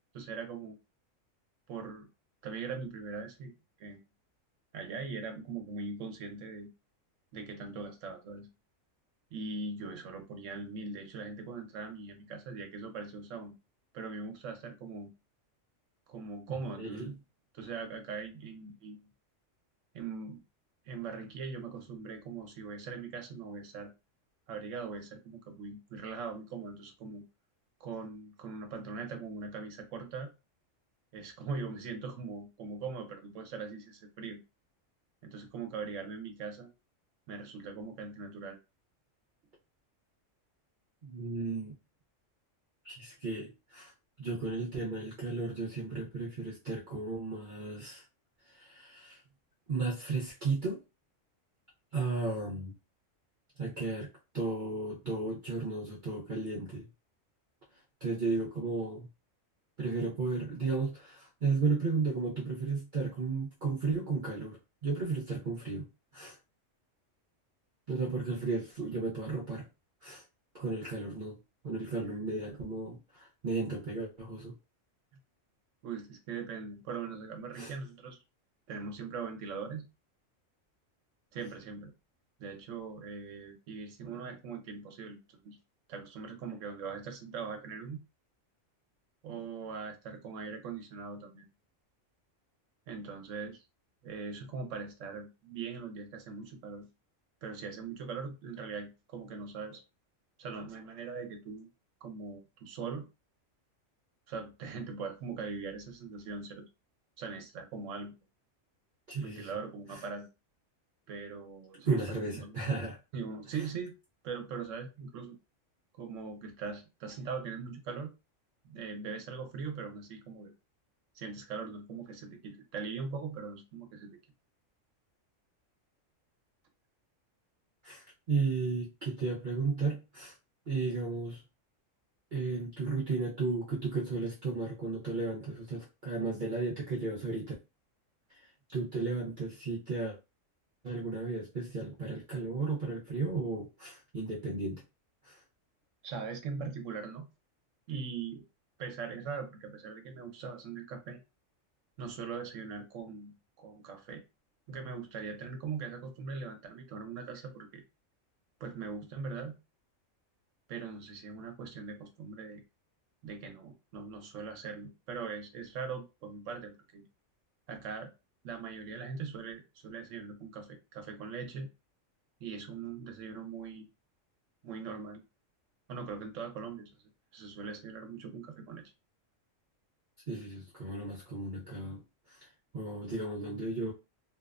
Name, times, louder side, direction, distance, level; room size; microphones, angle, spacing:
voice 1, 0.1-0.8 1.7-2.1 2.4-3.5 3.8-4.0 4.7-6.7 7.3-8.5 9.3-13.5 13.9-15.1 16.1-17.1 17.5-19.1 19.9-20.4 20.9-23.9 24.5-27.2 27.8-30.3 31.1-34.4 35.2-36.7 37.3-38.6 75.8-78.2 78.7-79.9 81.3-81.9 82.4-85.6 85.9-88.0 89.2-91.5 92.9-93.6 94.0-96.9 97.4-99.8 100.4-101.7 102.0-103.0 104.3-106.6 107.2-108.1 109.2-110.3 111.1-112.6 113.1-114.0 114.2-115.4 115.9-118.1 118.6-120.5 121.1-124.1 146.0-147.3 147.9-148.4 148.8-151.2 152.0-154.2 154.7-157.8 158.6-159.6 160.7-162.6 163.2-167.0 167.7-168.1 168.4-171.7 172.4-173.9 174.6-175.2 175.9-176.9 177.3-178.9, right 5 dB, 75° right, 1.0 m, -41 dB
voice 2, 16.8-17.1 41.0-41.7 42.8-43.9 44.2-48.0 48.5-49.2 49.7-50.8 51.9-52.7 53.6-54.1 54.3-56.9 58.0-59.1 59.8-65.9 66.1-66.4 67.9-69.7 70.0-70.2 70.5-71.4 71.6-74.5 77.5-77.7 109.1-109.6 111.8-113.0 127.8-130.3 130.7-131.4 132.3-137.5 138.3-138.4 138.7-140.2 140.8-144.8 145.2-145.4 180.3-182.0 182.3-183.9, right 3 dB, 50° right, 0.7 m, -34 dB
2.8 x 2.0 x 2.3 m
omnidirectional pair, 1.3 m